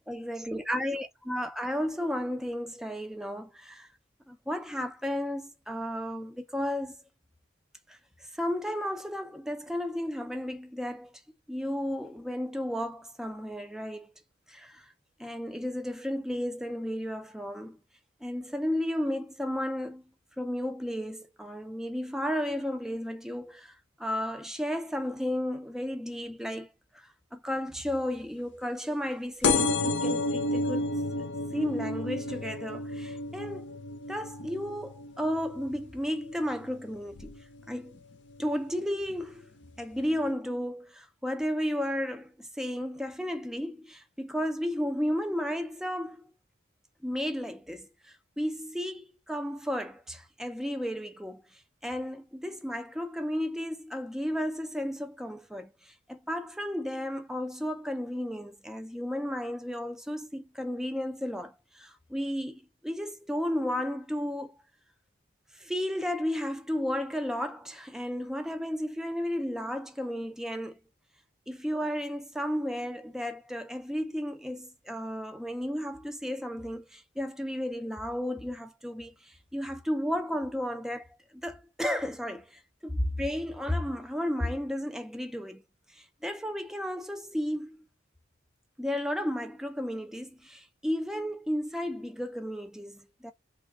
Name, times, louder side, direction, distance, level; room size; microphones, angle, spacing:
voice 1, 0.1-3.9 4.3-7.0 7.9-11.1 11.5-14.1 14.5-14.9 15.2-17.8 18.2-20.0 20.4-30.9 31.5-33.7 34.1-37.4 37.7-38.0 38.4-39.5 39.8-46.2 47.0-64.6 65.5-70.8 71.5-85.6 85.9-87.8 88.8-93.3, equal, 5° right, 0.5 m, -33 dB
sound 1, 29.4-36.7 37.2-37.6 38.5-38.6 38.8-38.9 39.1-39.2, left 2 dB, 65° left, 0.6 m, -31 dB
3.4 x 2.4 x 3.5 m
head